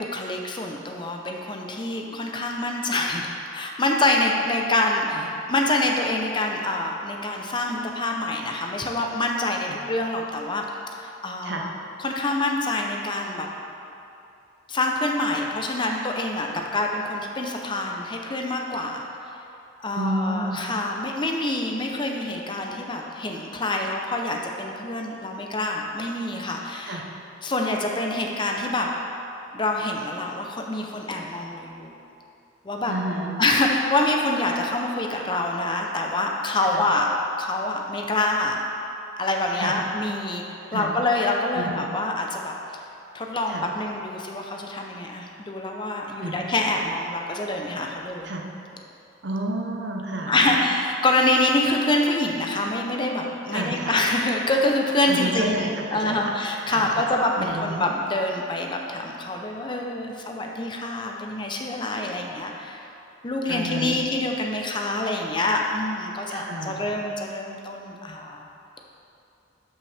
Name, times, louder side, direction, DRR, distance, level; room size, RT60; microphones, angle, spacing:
voice 1, 0.0-10.6 10.9-11.7 12.0-13.5 14.7-19.0 19.8-27.0 27.4-28.9 29.5-31.9 32.6-32.9 33.4-37.1 37.4-38.6 39.2-40.4 40.7-42.5 43.1-48.3 50.3-62.8 63.2-68.4, left 2 dB, 25° left, 1 dB, 0.6 m, -26 dB
voice 2, 19.9-20.6 26.9-27.1 32.9-33.4 36.7-36.9 39.6-39.8 40.6-40.9 41.6-41.9 43.5-43.6 46.2-46.5 48.2-48.4 49.2-50.6 53.5-53.9 55.1-56.3 56.7-57.1 57.4-57.8 63.5-64.0 66.3-66.8, right 1 dB, 75° right, 1 dB, 0.9 m, -30 dB
12.5 x 5.6 x 3.4 m, 2.7 s
head